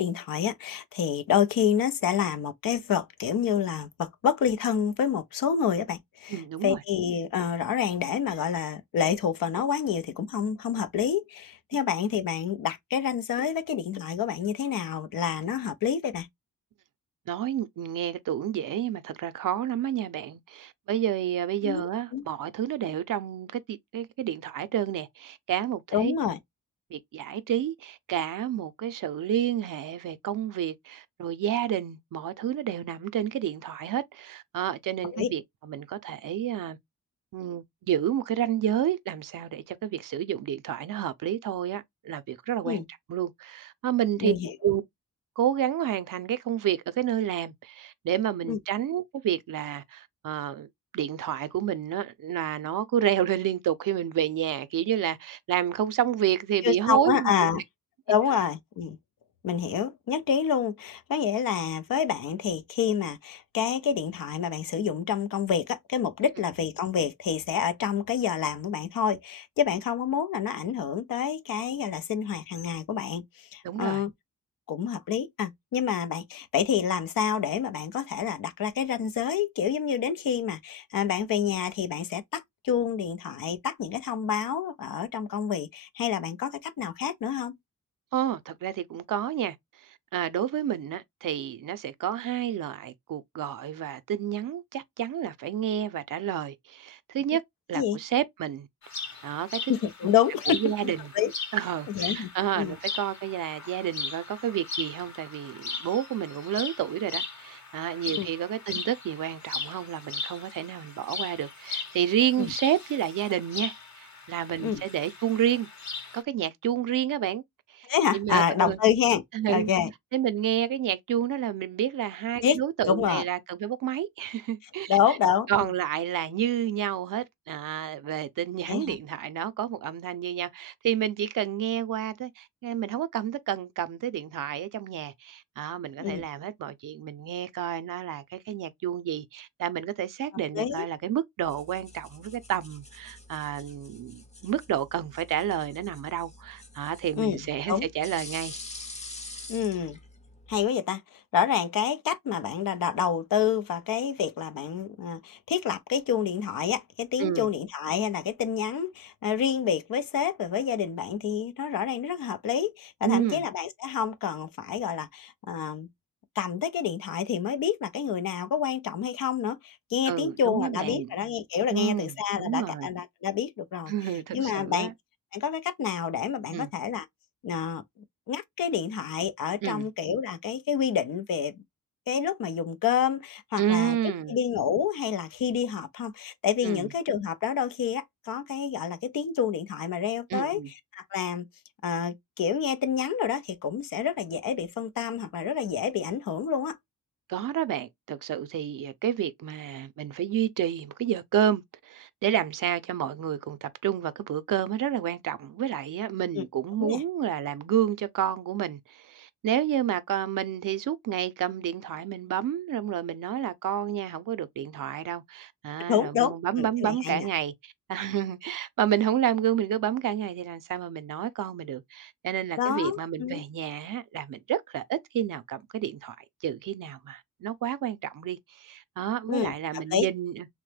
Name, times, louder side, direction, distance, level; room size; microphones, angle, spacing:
voice 1, 0.0-16.3 21.6-21.8 22.1-22.2 25.9-26.4 35.1-35.3 42.6-42.8 44.2-44.5 48.5-48.6 56.6-57.6 58.1-59.0 59.4-74.1 74.7-87.5 97.7-98.0 99.7-101.3 101.9-102.3 102.6-102.7 108.2-108.3 112.4-112.5 114.6-114.8 117.8-119.2 119.5-119.9 122.4-123.2 124.9-125.5 128.7-129.0 136.0-136.2 140.5-140.9 147.1-147.9 149.5-150.0 150.5-151.0 151.3-165.9 166.4-173.9 174.3-174.9 175.3-177.1 177.4-177.8 178.3-181.6 182.1-184.0 184.3-190.6 190.9-191.5 191.8-196.8 206.3-206.4 206.8-207.0 215.9-217.3 222.6-223.4 229.3-230.1, left 8 dB, 80° left, 0.5 m, -28 dB
voice 2, 6.3-6.8 17.3-26.2 26.9-36.8 37.3-42.8 43.1-44.3 44.6-44.8 45.4-50.7 50.9-57.6 73.6-74.0 88.1-89.6 90.1-97.4 97.7-98.7 99.2-99.7 100.5-101.1 101.5-115.7 116.1-117.4 117.7-117.9 118.1-118.8 119.3-119.7 120.1-125.0 125.5-148.6 157.2-157.5 163.0-163.4 170.1-171.1 171.7-172.9 173.9-174.9 176.5-176.7 179.6-179.9 183.6-184.4 186.6-186.9 190.3-190.7 197.3-226.2 226.4-230.5, right 11 dB, 75° right, 0.5 m, -30 dB
sound 1, 98.8-116.2, left 4 dB, 55° left, 0.9 m, -38 dB
sound 2, 141.4-150.6, left 2 dB, 20° left, 0.6 m, -46 dB
3.0 x 2.1 x 3.2 m
wide cardioid pair, 90°, 33 cm